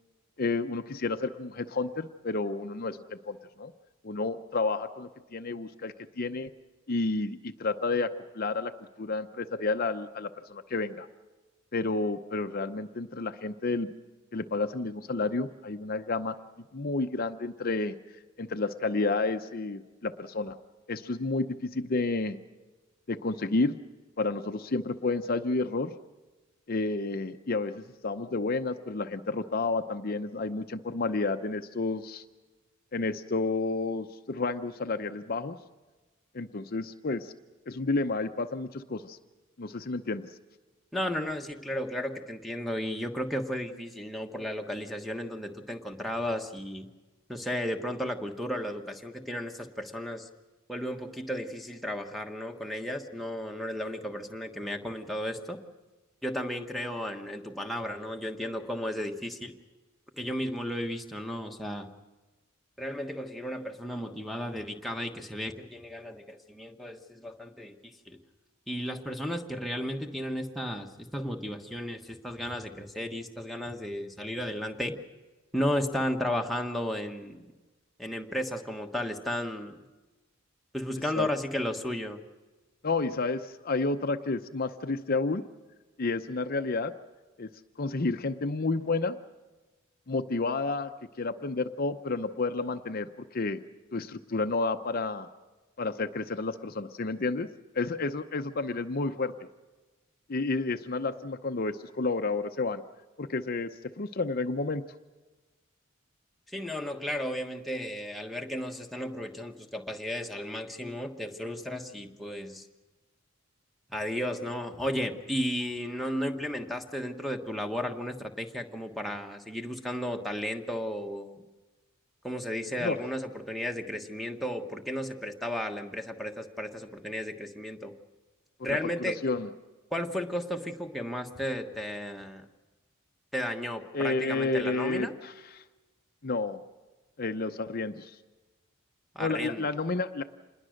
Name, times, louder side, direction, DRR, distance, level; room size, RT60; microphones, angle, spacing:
voice 1, 0.4-3.7 4.0-6.5 6.9-8.1 8.3-8.7 9.0-11.1 11.7-13.9 14.3-16.3 16.7-17.9 18.4-20.6 20.9-22.4 23.1-23.8 24.2-25.9 26.7-32.2 32.9-35.6 36.3-37.3 37.7-39.2 39.6-40.3 81.2-81.3 82.8-85.4 86.0-86.9 87.4-87.5 87.8-89.2 90.1-90.9 91.2-93.6 93.9-95.3 95.8-97.5 97.7-99.3 100.3-102.8 103.2-104.8 122.8-123.0 128.7-129.5 133.9-135.6 136.2-136.6 137.2-138.2 139.2-140.2, left 3 dB, 45° left, 8 dB, 0.7 m, -30 dB
voice 2, 40.9-46.9 47.3-50.3 50.7-55.6 56.2-59.5 60.2-61.9 62.8-68.2 68.7-74.9 75.5-77.5 78.0-79.8 80.7-82.2 106.5-112.7 113.9-121.4 122.2-127.9 128.6-129.2 129.9-132.4 133.3-135.1 139.1-139.7, equal, ahead, 2 dB, 1.3 m, -34 dB
26.5 x 21.0 x 6.5 m, 1.2 s
head